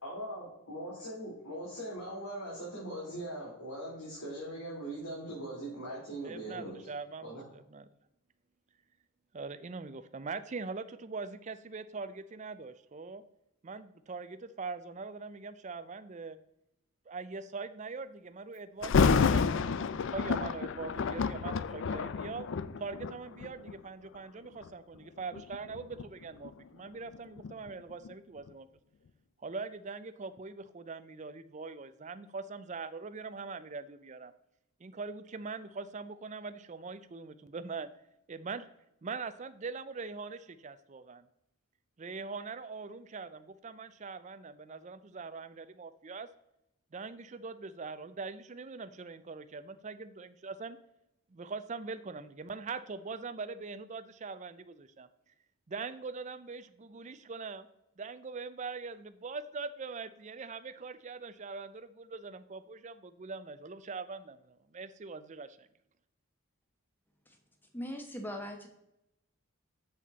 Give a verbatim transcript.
آقا محسن محسن من اونور وسط بازی هم اومدم دیسکاشن بگم ریدم تو بازیت متین رو اب نداره، بیاریم شهروند بود، اب نداره. آره اینو میگفتم. متین حالا تو تو بازی کسی به تارگتی نداشت، خب من تارگتت فرزانه رو دارم میگم شهرونده، یه سایت نیار دیگه. من رو ادوارد میخوای یا من رو ادوارد بیار یا من میخوای بیار، تارگت هم, هم بیار دیگه. پنجاه پنجاه میخواستم کنم دیگه، فرداش قرار نبود به تو بگن مافیا. من میرفتم میگفتم امیرعلی قاسمی تو بازی مافیاست. حالا اگه دنگ کاپویی به خودم میدادید وای وای، هم میخواستم زهرا رو بیارم هم امیرعلی رو بیارم. این کاری بود که من میخواستم بکنم، ولی شما هیچ کدومتون به من من من اصلا دلمو ریحانه شکست. واقعا ریحانه رو آروم کردم، گفتم من شهروندم، به نظرم تو زهرا امیرعلی مافیا است. دنگشو داد به زهرا. دلیلشو نمیدونم چرا این کارو کرد. من تاگه اصلا می‌خواستم ول کنم دیگه. من حتی بازم برای بهنود داد شهروندی گذاشتم، دنگو دادم بهش گوگولیش کنم، دنگو بهم برگردونه، باز داد به من. یعنی همه کار کردم شهروندا رو گول بزنم، کاپوشم با گولم نشه. حالا شهروندم. مرسی، بازی قشنگه. مرسی بابت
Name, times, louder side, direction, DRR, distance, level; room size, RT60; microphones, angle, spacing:
voice 1, 0.0-6.7 7.2-7.4, right 1 dB, 75° left, -7 dB, 3.5 m, -41 dB
voice 2, 6.2-7.9 9.3-13.2 13.6-16.4 17.1-22.5 22.8-28.7 29.4-34.3 34.8-37.9 38.3-38.7 39.0-41.3 42.0-46.3 46.9-50.8 51.3-55.1 55.7-57.7 58.0-65.7, right 4 dB, 35° right, 12 dB, 0.5 m, -42 dB
Thunder, 18.8-23.8 24.5-24.7 25.3-28.1 28.5-28.6, left 5 dB, 60° left, 0.4 m, -30 dB
voice 3, 67.7-68.7, equal, 10° left, 4 dB, 1.1 m, -40 dB
7.4 x 7.3 x 4.0 m, 0.85 s
head